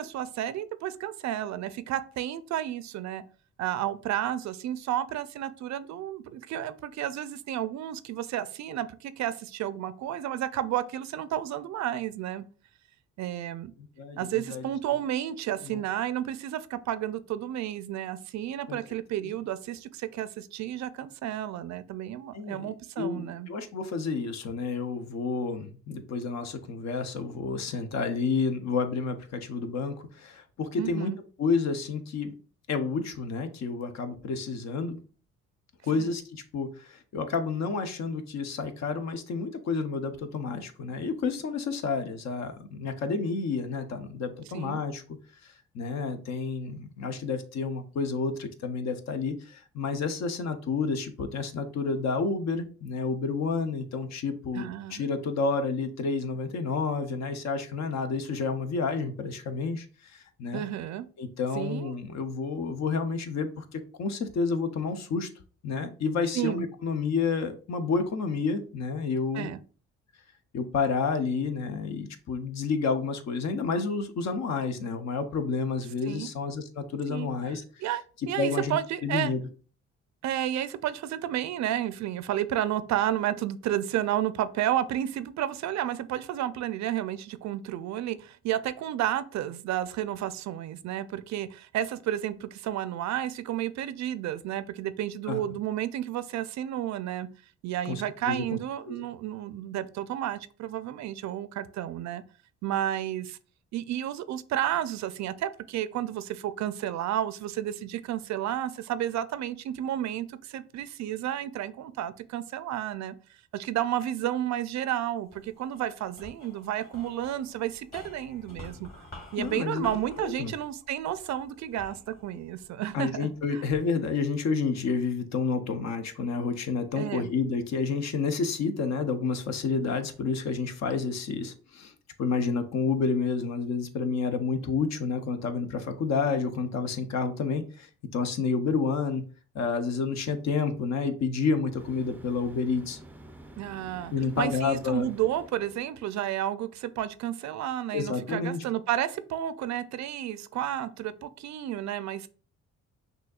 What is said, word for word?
a sua série e depois cancela, né, fica atento a isso, né, a ao prazo, assim, só pra assinatura do porque porque às vezes tem alguns que você assina porque quer assistir alguma coisa, mas acabou aquilo, você não tá usando mais, né. Eh, Verdade, às vezes verdade, isso pontualmente é bom. assinar e não precisa ficar pagando todo mês, né, assina por Com aquele certeza. período, assiste o que você quer assistir e já cancela, né, também é uma é uma É, opção, eu né. eu acho que vou fazer isso, né, eu vou depois da nossa conversa, eu vou sentar ali, vou abrir meu aplicativo do banco, porque tem muita Uhum. coisa, assim, que é útil, né, que eu acabo precisando, Sim. coisas que, tipo, eu acabo não achando que sai caro, mas tem muita coisa no meu débito automático, né, e coisas que são necessárias, a minha academia, né, tá no débito Sim. automático, né, tem acho que deve ter uma coisa ou outra que também deve estar ali, mas essas assinaturas, tipo, eu tenho assinatura da Uber, né, Uber One, então, tipo, Ah. tira toda hora ali três e noventa e nove, né, e você acha que não é nada, isso já é uma viagem praticamente, né, Aham. então Sim. eu vou eu vou realmente ver, porque com certeza eu vou tomar um susto, né, e vai ser uma Sim. economia uma boa economia, né, eu É. eu parar ali, né, e, tipo, desligar algumas coisas, ainda mais os os anuais, né, o maior problema, às vezes, Sim, são as assinaturas sim. anuais E a que e aí pegam a você gente pode é. desprevenido. É, e aí você pode fazer também, né, enfim, eu falei pra anotar no método tradicional no papel, a princípio pra você olhar, mas você pode fazer uma planilha realmente de controle e até com datas das renovações, né, porque essas, por exemplo, que são anuais, ficam meio perdidas, né, porque depende do do Aham. momento em que você assinou, né, e aí Com vai certeza, com caindo certeza. no no débito automático, provavelmente, ou o cartão, né. Mas e e os os prazos, assim, até porque quando você for cancelar ou se você decidir cancelar, você sabe exatamente em que momento que você precisa entrar em contato e cancelar, né. Acho que dá uma visão mais geral, porque quando vai fazendo, vai acumulando, você vai se perdendo mesmo. E é Não, bem mas é normal, muita gente não s tem noção do que gasta com isso. A gente é verdade, a gente hoje em dia vive tão no automático, né, a rotina é tão É. corrida que a gente necessita, né, de algumas facilidades, por isso que a gente faz esses tipo, imagina com o Uber mesmo, às vezes pra mim era muito útil, né, quando eu estava indo pra faculdade ou quando estava sem carro também, então assinei Uber One, às vezes eu não tinha tempo, né, e pedia muita comida pela Uber Eats Ah, e não mas se isso pagava mudou, por exemplo, já é algo que você pode cancelar, né, e não ficar Exatamente. gastando. Parece pouco, né, três, quatro, é pouquinho, né, mas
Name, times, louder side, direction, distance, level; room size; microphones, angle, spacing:
voice 1, 0.0-3.2 3.6-12.4 13.2-13.7 14.2-23.5 30.8-31.2 35.9-36.1 44.5-44.8 54.5-55.0 60.5-61.1 61.5-62.0 66.3-66.6 69.3-69.6 76.1-76.3 77.1-77.3 77.8-79.3 80.2-97.3 97.6-102.2 102.6-103.4 103.7-113.1 113.5-118.9 119.3-123.6 127.0-127.3 143.6-152.3, right 12 dB, 65° right, 0.4 m, -31 dB
voice 2, 14.0-14.6 15.7-15.8 18.7-18.8 22.3-22.7 23.0-31.1 31.4-32.3 32.7-35.0 35.9-45.0 45.4-54.6 54.9-59.9 60.1-60.6 61.2-65.3 65.6-69.5 70.5-77.6 78.4-79.5 95.3-95.4 97.9-98.4 98.9-99.0 119.4-120.5 122.9-131.9 132.2-139.2 139.5-143.0 144.1-145.1 147.9-148.6, left 4 dB, 60° left, 0.7 m, -30 dB
sound 1, 115.2-123.7 124.3-125.0, left 2 dB, 30° left, 2.1 m, -50 dB
sound 2, 141.8-146.2, right 1 dB, 5° right, 0.4 m, -49 dB
6.1 x 2.7 x 2.4 m
cardioid pair, 90°, 30 cm